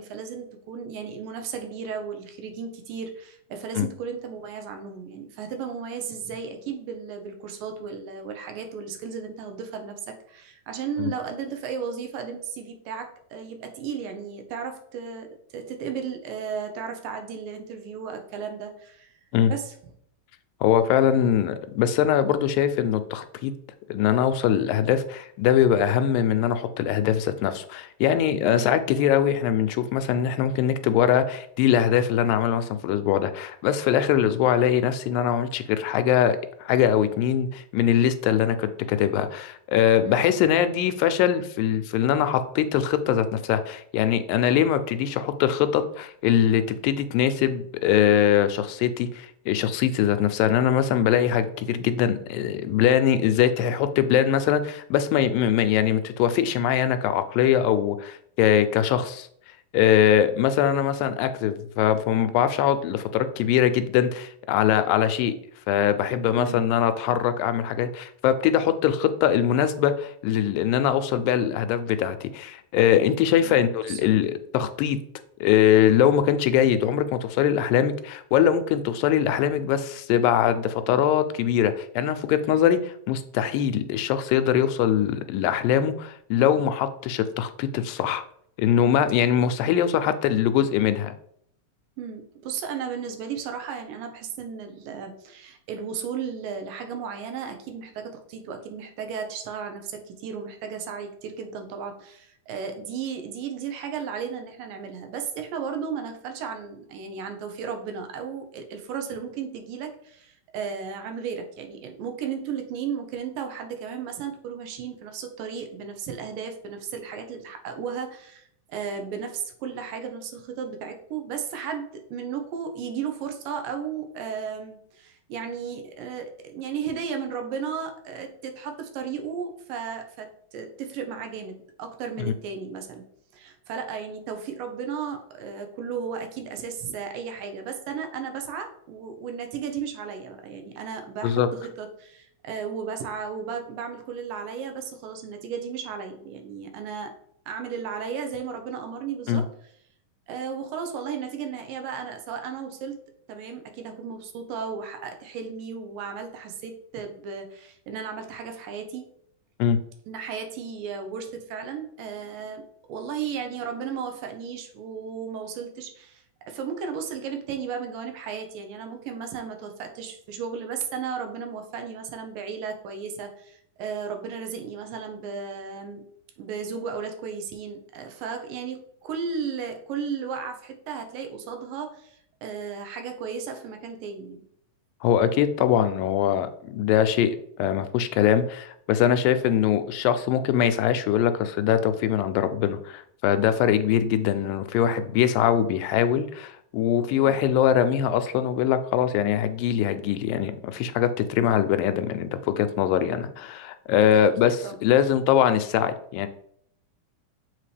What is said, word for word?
فلازم تكون يعني المنافسة كبيرة والخريجين كتير، فلازم تكون انت مميز عنهم يعني. فهتبقى مميز ازاي؟ اكيد بالكورسات والحاجات والسكيلز اللي انت هتضيفها لنفسك، عشان لو قدمت في اي وظيفة قدمت السي في بتاعك يبقى تقيل يعني، تعرف تتقبل، تعرف تعدي الانترفيو الكلام ده مم. بس. هو فعلا، بس انا برضو شايف انه التخطيط ان انا اوصل للاهداف ده بيبقى اهم من ان انا احط الاهداف ذات نفسه. يعني آه، ساعات كتير قوي احنا بنشوف مثلا ان احنا ممكن نكتب ورقه دي الاهداف اللي انا عاملها مثلا في الاسبوع ده، بس في الاخر الاسبوع الاقي نفسي ان انا ما عملتش غير حاجه حاجه او اتنين من الليسته اللي انا كنت كاتبها. أه بحس ان هي دي فشل في ال- في ان انا حطيت الخطه ذات نفسها. يعني انا ليه ما ابتديش احط الخطط اللي تبتدي تناسب أه شخصيتي شخصيتي ذات نفسها. ان انا مثلا بلاقي حاجات كتير جدا، آه، بلاني ازاي تحط بلان مثلا، بس ما ي- ما- يعني ما تتوافقش معايا انا كعقليه او ك- كشخص. آه، مثلا انا مثلا اكتف ف- فما بعرفش اقعد لفترات كبيره جدا على على شيء، فبحب مثلا ان انا اتحرك اعمل حاجات، فابتدي احط الخطه المناسبه لل- ان انا اوصل بيها للاهداف بتاعتي. آه، انت شايفه انه ال- بص، التخطيط آه، لو ما كانش جيد عمرك ما توصلي لاحلامك، ولا ممكن توصلي لأحلامك بس بعد فترات كبيرة؟ يعني أنا في وجهة نظري مستحيل الشخص يقدر يوصل لأحلامه لو ما حطش التخطيط الصح، إنه ما يعني مستحيل يوصل حتى لجزء منها. مم. بص انا بالنسبه لي بصراحه يعني انا بحس ان ال- الوصول لحاجه معينه اكيد محتاجه تخطيط، واكيد محتاجه تشتغل على نفسك كتير، ومحتاجه سعي كتير جدا طبعا. آه، دي دي دي الحاجه اللي علينا ان احنا نعملها، بس احنا برضو ما نغفلش عن يعني عن توفيق ربنا او الفرص اللي ممكن تجيلك آه، عن غيرك. يعني ممكن انتوا الاتنين، ممكن انت وحد كمان مثلا تكونوا ماشيين في نفس الطريق، بنفس الاهداف، بنفس الحاجات اللي تحققوها، آه، بنفس كل حاجة، بنفس الخطط بتاعتكم، بس حد منكم يجي له فرصة أو آم، يعني آه، يعني هدية من ربنا آه، تتحط في طريقه فتفرق معاه جامد أكتر من مم. التاني مثلا. فلا يعني توفيق ربنا آه، كله هو أكيد أساس آه، أي حاجة، بس أنا أنا بسعى و- والنتيجة دي مش عليا بقى يعني. أنا بحط بالظبط. خطط آه، وبسعى وبعمل كل اللي عليا، بس خلاص النتيجة دي مش عليا يعني. أنا اعمل اللي عليا زي ما ربنا امرني بالظبط، مم. آه وخلاص. والله النتيجه النهائيه بقى انا سواء انا وصلت تمام اكيد هكون مبسوطه وحققت حلمي وعملت، حسيت بان انا عملت حاجه في حياتي، مم. ان حياتي ورثت فعلا. آه والله يعني ربنا ما وفقنيش وما وصلتش، فممكن ابص لجانب تاني بقى من جوانب حياتي. يعني انا ممكن مثلا ما توفقتش في شغل، بس انا ربنا موفقني مثلا بعيله كويسه، آه ربنا رزقني مثلا ب بزوج واولاد كويسين. آه، فيعني كل كل وقعه في حته هتلاقي قصادها آه حاجه كويسه في مكان تاني. هو اكيد طبعا، هو ده شيء آه، ما فيهوش كلام. بس انا شايف انه الشخص ممكن ما يسعاش ويقول لك اصل ده توفيق من عند ربنا. فده فرق كبير جدا، انه في واحد بيسعى وبيحاول، وفي واحد اللي هو راميها اصلا وبيقول لك خلاص يعني هتجيلي هتجيلي. يعني ما فيش حاجه بتترمي على البني ادم، يعني ده في وجهة نظري انا. ده أه اكيد بس طبعا. لازم طبعا السعي يعني.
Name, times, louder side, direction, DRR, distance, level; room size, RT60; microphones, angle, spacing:
voice 1, 0.0-19.1 19.5-19.7 28.5-28.8 40.0-40.2 66.4-66.7 73.4-74.1 92.0-133.0 133.3-147.1 147.5-149.5 150.3-153.0 153.3-159.1 160.1-176.0 176.4-184.4 197.1-197.4 204.0-204.8, right 6 dB, 80° right, 5 dB, 2.5 m, -34 dB
voice 2, 20.6-23.5 23.9-59.3 59.7-65.3 65.7-75.0 75.4-88.2 88.6-91.1 132.3-132.4 141.2-141.5 149.3-149.4 159.6-159.8 185.0-206.3, left 10 dB, 90° left, 11 dB, 2.3 m, -22 dB
7.2 x 4.2 x 3.3 m, 0.66 s
omnidirectional pair, 3.9 m